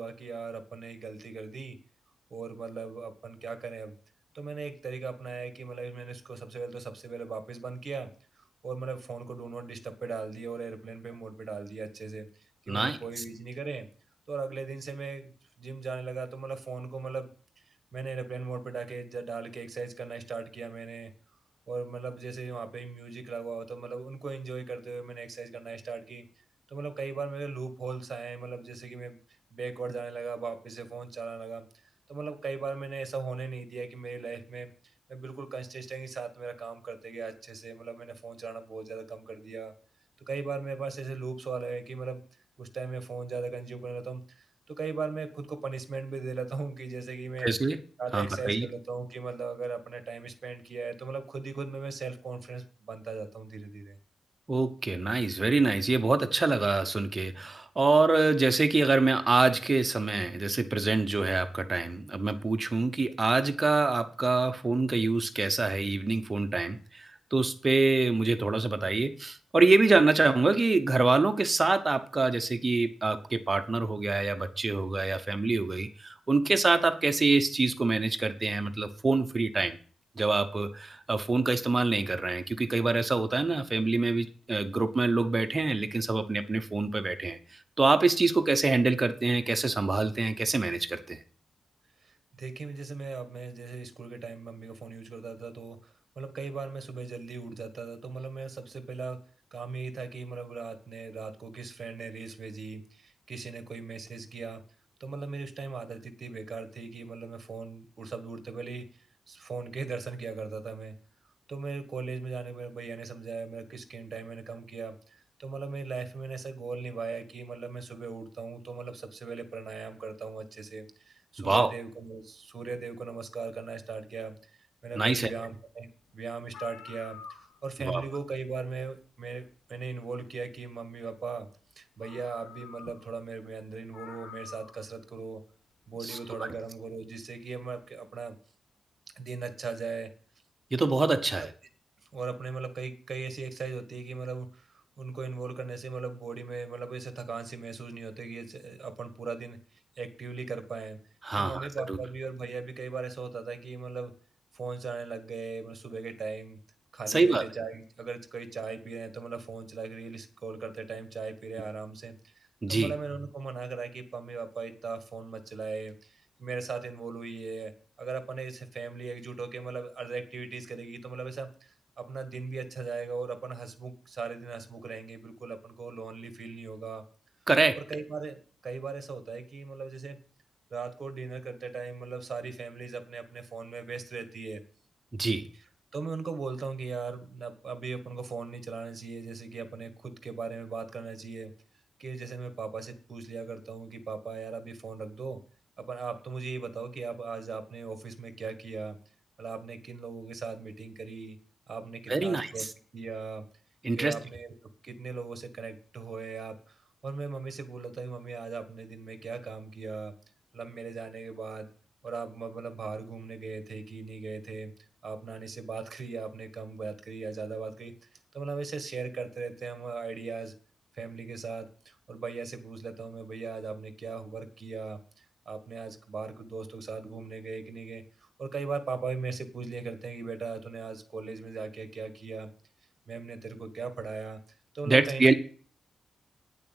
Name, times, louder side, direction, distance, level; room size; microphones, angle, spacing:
voice 1, 0.0-1.8 2.3-3.9 4.3-8.1 8.3-12.3 12.7-13.9 14.3-17.3 17.9-21.1 21.7-26.2 26.7-29.2 29.5-31.7 32.1-34.7 35.1-39.7 40.3-42.2 42.6-47.5 48.0-54.0 92.0-99.2 99.5-104.6 105.0-108.9 109.3-110.9 111.5-124.4 124.8-131.5 131.8-135.4 135.9-138.4 139.2-140.1 142.1-149.6 150.0-151.0 151.3-154.1 154.5-156.6 156.9-167.7 168.0-177.0 177.8-180.2 180.7-184.6 185.5-185.7 185.9-191.5 192.0-195.4 195.8-199.0 199.4-201.4 201.7-202.6 202.9-203.4 203.9-204.6 204.8-210.1 210.5-211.7 212.0-214.7 215.0-217.9 218.3-220.5 220.9-228.0 228.4-232.5 233.1-234.4 234.7-235.3, right 4 dB, 40° right, 1.6 m, -38 dB
voice 2, 47.4-47.8 48.1-48.7 54.5-79.8 80.2-91.2 121.4-121.7 124.9-125.3 127.9-128.0 136.0-136.2 140.7-141.5 151.2-152.0 157.1-157.4 162.6-162.9 177.5-177.8 185.1-185.4 202.1-202.7 203.8-204.1 234.9-235.3, right 3 dB, 25° right, 0.8 m, -26 dB
sound 1, 126.1-126.2 126.4-127.8 129.2-129.3 131.6-131.7 132.0-133.2 133.5-133.6 133.9-134.9 135.9-136.6, left 7 dB, 85° left, 1.2 m, -47 dB
9.6 x 6.7 x 8.8 m
wide cardioid pair, 165°, 0 cm